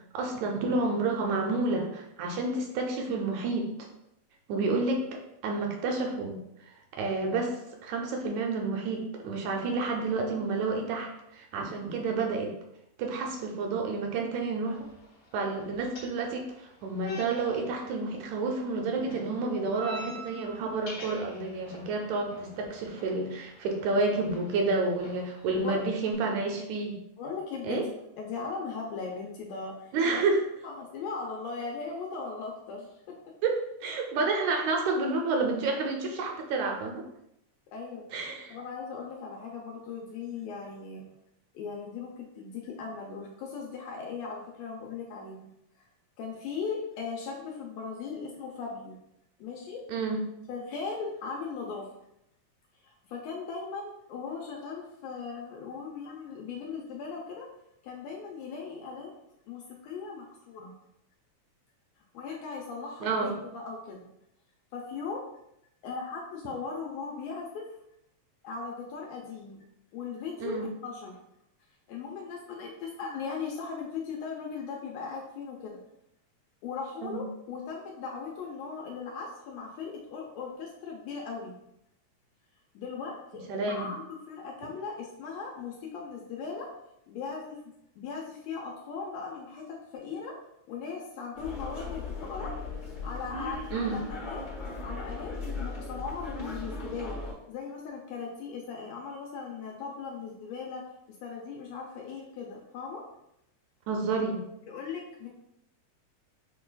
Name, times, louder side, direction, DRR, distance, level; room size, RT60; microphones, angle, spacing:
voice 1, 0.1-3.9 4.5-5.1 5.4-6.7 7.0-7.5 7.8-12.5 13.0-14.8 15.3-16.4 16.8-27.0 27.6-27.8 29.9-30.4 33.4-33.5 33.8-37.0 38.1-38.6 49.9-50.2 63.0-63.3 70.4-70.6 77.0-77.2 83.5-83.9 93.7-94.0 103.9-104.4, right 3 dB, 80° right, 1 dB, 1.9 m, -30 dB
sound 1, 14.7-26.1, left 1 dB, 35° left, 1.2 m, -47 dB
voice 2, 27.2-27.9 28.2-30.2 30.6-33.0 37.7-38.0 38.5-41.0 41.5-45.5 45.8-45.9 46.2-49.0 49.4-49.8 50.5-51.9 52.8-57.5 57.8-59.1 59.5-60.7 62.1-64.1 64.7-65.2 65.8-67.7 68.4-69.6 69.9-71.2 71.9-75.8 76.6-81.6 82.7-86.7 87.1-87.6 88.0-90.3 90.7-92.5 93.0-94.4 94.8-97.2 97.5-100.8 101.2-103.0 104.7-105.3, left 5 dB, 80° left, -1 dB, 1.6 m, -38 dB
sound 2, 91.3-97.3, left 3 dB, 60° left, 1.0 m, -37 dB
6.5 x 2.3 x 2.3 m, 0.80 s
omnidirectional pair, 3.4 m